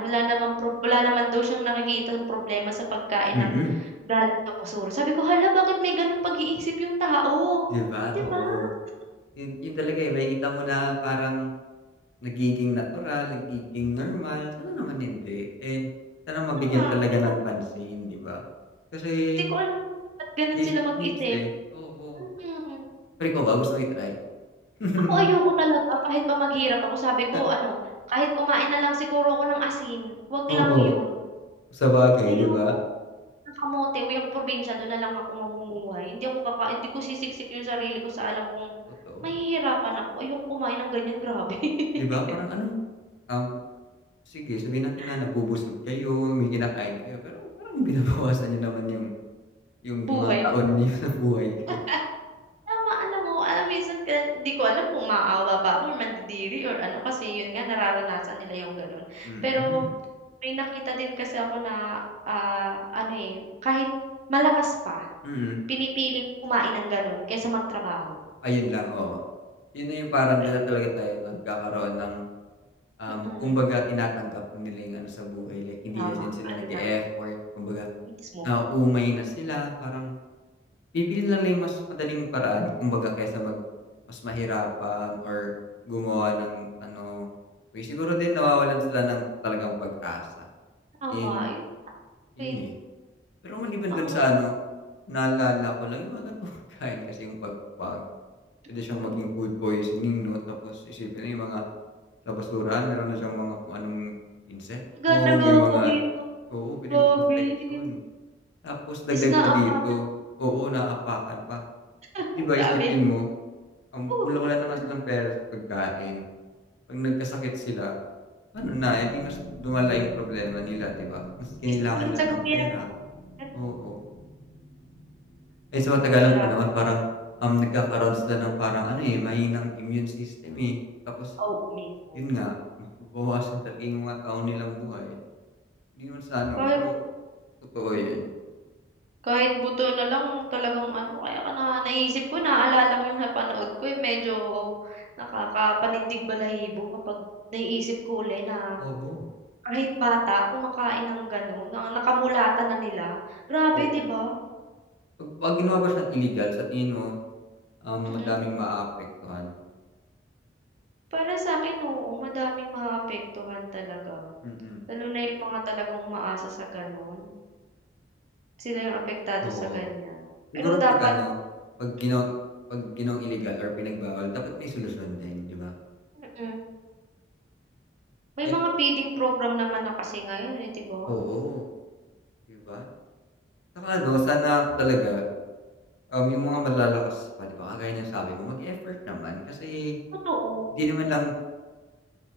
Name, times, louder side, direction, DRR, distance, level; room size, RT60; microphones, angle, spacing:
voice 1, 0.0-3.5 4.1-7.7 8.1-8.7 16.6-16.9 17.2-17.3 19.5-19.9 20.4-21.4 22.2-22.9 25.1-27.8 28.1-31.1 32.3-32.5 33.6-38.7 39.2-41.7 45.0-45.2 50.1-50.6 51.9-52.0 52.7-59.8 60.4-62.0 62.3-63.9 64.3-65.1 65.7-68.2 73.1-73.6 75.9-76.8 78.3-78.5 91.0-91.6 92.4-92.6 93.9-94.2 98.9-99.3 105.0-106.0 106.9-107.9 109.1-109.8 112.1-112.2 112.6-112.9 114.1-114.3 121.9-122.6 123.4-123.5 126.3-126.5 131.4-132.2 136.6-136.8 137.9-138.2 139.2-147.3 147.5-148.8 149.6-154.4 158.1-158.4 161.1-164.3 164.9-167.3 168.6-170.2 170.5-171.1 176.2-176.5 178.4-181.2 190.2-190.7, right 2 dB, 40° right, 1 dB, 0.4 m, -26 dB
voice 2, 3.3-3.8 7.7-8.7 9.4-11.5 12.2-15.9 16.3-18.4 18.9-19.5 20.5-20.7 21.0-22.2 23.2-24.1 24.8-25.3 27.3-27.4 30.5-30.9 31.7-32.8 39.1-39.3 42.0-42.7 43.3-43.5 44.3-49.1 49.8-51.8 59.2-59.9 65.2-65.6 68.4-69.2 69.7-72.2 73.0-77.9 78.4-80.1 80.9-83.6 84.1-85.5 85.9-87.3 87.7-90.5 91.1-91.5 92.4-92.7 93.4-94.5 95.1-98.0 98.7-101.6 102.3-104.1 104.5-104.8 105.1-105.9 106.5-107.0 107.7-108.0 108.6-110.0 110.4-111.6 112.4-113.2 113.9-116.2 116.9-117.9 118.5-122.9 123.5-124.0 125.7-127.0 127.4-130.8 131.1-131.3 132.1-135.2 136.0-137.0 137.7-138.3 148.8-149.3 153.7-154.0 155.2-157.1 157.8-158.9 159.2-159.5 164.4-164.8 169.4-169.8 170.5-171.3 171.8-172.3 172.7-175.7 178.4-178.5 181.1-181.7 182.5-182.9 183.8-185.2 186.1-190.0 190.8-191.3, left 2 dB, 75° left, 1 dB, 0.5 m, -27 dB
sound 1, 118.5-129.2 129.5-129.9 130.3-130.4, right 1 dB, 35° left, 0.9 m, -45 dB
2.6 x 2.2 x 2.8 m, 1.3 s
head